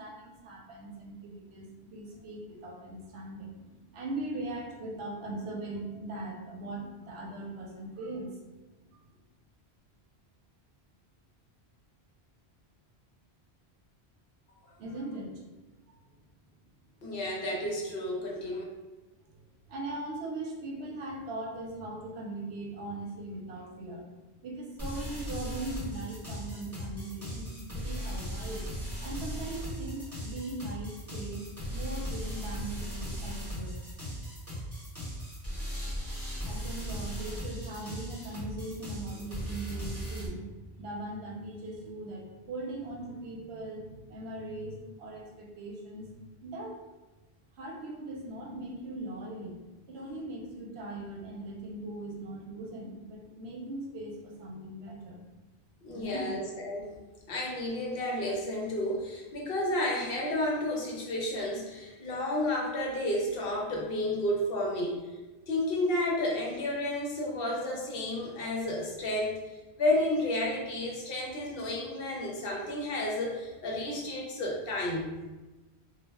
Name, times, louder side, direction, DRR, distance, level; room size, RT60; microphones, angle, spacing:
voice 1, 0.0-8.3 8.9-9.0 14.8-15.8 19.7-24.1 24.4-28.7 29.0-31.4 31.7-33.7 36.4-46.1 46.4-46.8 47.6-49.6 49.9-55.2 55.9-56.4, right 2 dB, 80° right, -1 dB, 0.8 m, -40 dB
voice 2, 17.0-18.6 55.8-56.9 57.3-65.0 65.5-75.1, left 1 dB, 65° left, -2 dB, 0.8 m, -31 dB
sound 1, 24.8-40.3, equal, 15° right, 0.7 m, -38 dB
2.2 x 2.0 x 3.3 m, 1.1 s
omnidirectional pair, 1.1 m